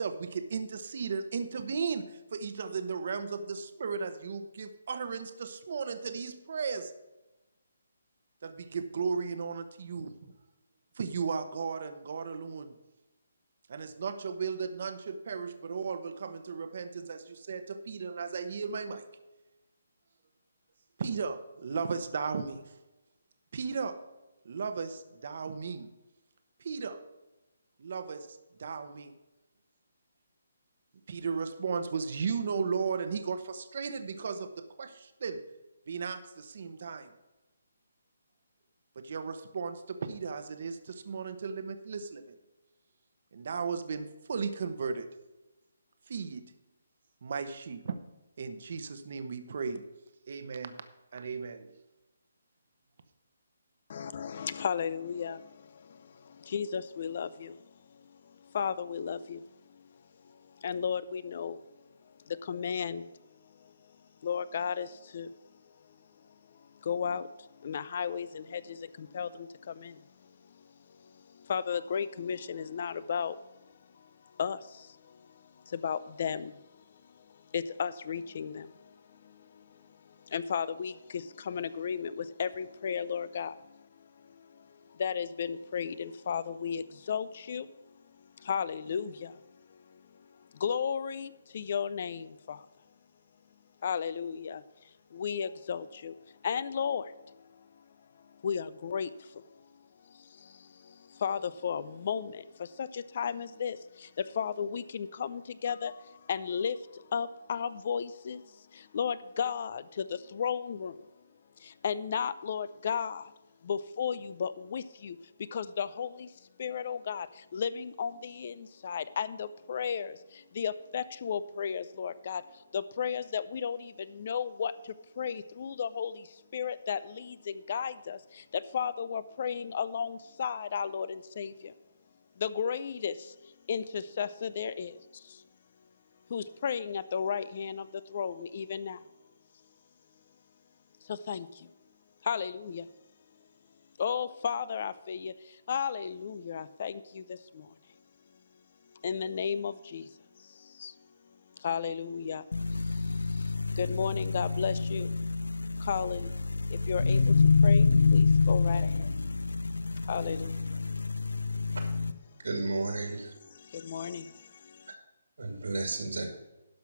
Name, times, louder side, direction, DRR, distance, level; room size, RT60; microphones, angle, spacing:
voice 1, 0.0-6.9 8.4-10.3 11.0-12.7 13.7-19.1 21.0-22.7 23.5-23.9 24.4-25.9 26.6-27.0 27.8-29.1 31.1-35.4 35.9-37.1 39.0-42.3 43.3-45.1 46.1-46.5 47.2-48.0 48.4-49.8 50.3-50.8 51.1-51.7, right 5 dB, 50° right, 9 dB, 0.9 m, -35 dB
voice 2, 53.9-57.6 58.5-59.4 60.6-61.6 62.3-63.1 64.2-65.3 66.8-67.3 67.6-70.0 71.3-73.4 74.4-75.2 75.7-76.6 77.5-78.9 79.2-79.6 80.3-83.6 85.0-87.7 88.4-89.4 90.5-92.6 93.8-94.6 95.1-96.1 96.4-97.1 98.4-99.4 100.1-108.4 108.7-111.0 111.6-113.3 113.6-115.2 115.5-116.3 116.6-122.4 122.7-131.7 132.4-133.3 133.7-135.4 136.3-139.0 141.1-141.7 142.2-142.9 144.0-147.7 149.0-150.1 150.5-150.9 151.6-155.1 155.8-156.3 156.7-157.3 157.6-159.1 160.0-161.0 163.4-164.9, left 7 dB, 40° left, 17 dB, 0.4 m, -34 dB
sound 1, 152.5-162.1, left 4 dB, 90° left, 0.5 m, -26 dB
voice 3, 162.4-163.3 165.4-166.3, right 2 dB, 85° right, 4 dB, 2.4 m, -32 dB
11.5 x 5.7 x 5.9 m, 1.0 s
hypercardioid pair, 170°, 0 cm